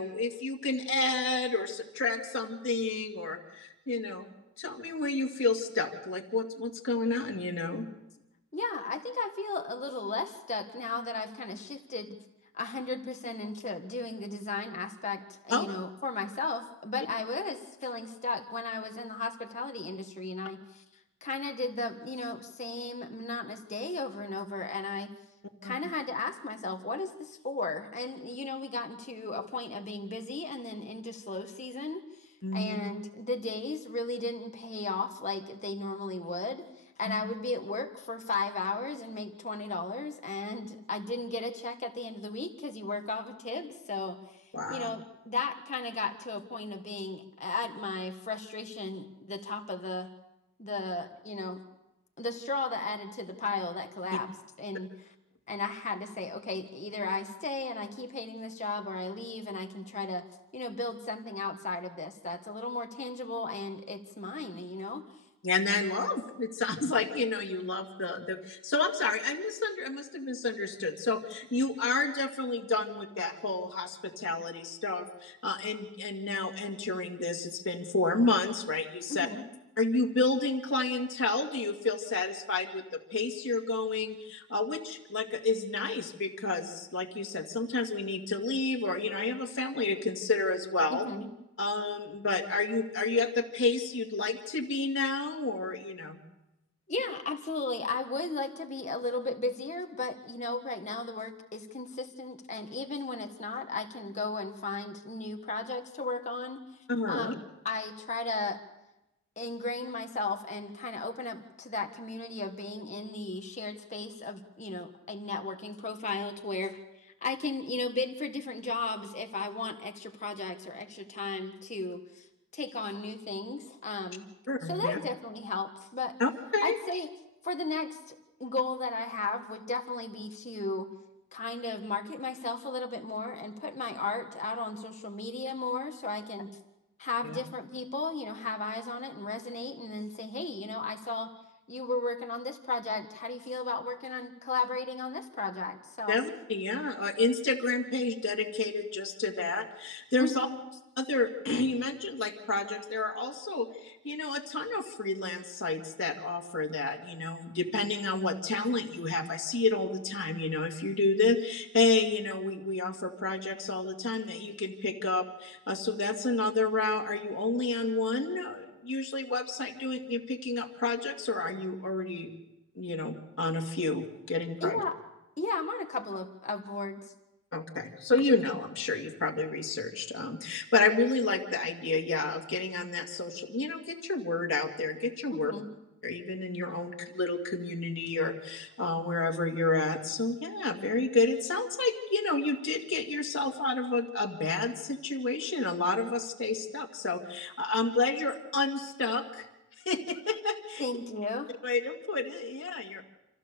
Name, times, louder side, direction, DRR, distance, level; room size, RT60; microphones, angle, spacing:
voice 1, 0.0-4.3 4.6-7.9 15.5-15.7 25.6-25.8 32.4-32.8 37.1-37.2 44.5-44.9 65.4-79.3 79.8-91.1 91.6-96.2 106.9-107.3 124.5-125.0 126.2-126.8 137.2-137.4 146.1-150.5 151.0-172.3 172.8-174.8 177.5-185.5 186.0-199.5 199.9-200.8 201.6-203.0, left 3 dB, 60° left, 2 dB, 2.0 m, -30 dB
voice 2, 8.5-12.2 12.5-20.8 21.2-25.1 25.6-36.6 37.0-44.2 44.7-50.1 50.6-51.6 52.2-54.3 54.6-54.9 55.5-60.2 60.5-65.0 79.1-79.4 90.9-91.3 96.9-106.6 107.1-108.6 109.4-122.2 122.5-124.3 124.7-126.1 126.6-127.1 127.4-128.1 128.4-130.9 131.3-136.6 137.0-141.3 141.7-146.2 150.2-150.6 174.6-174.9 175.4-177.0 185.3-185.7 200.8-201.5, left 3 dB, 35° left, 4 dB, 1.6 m, -35 dB
26.5 x 15.5 x 6.8 m, 0.92 s
head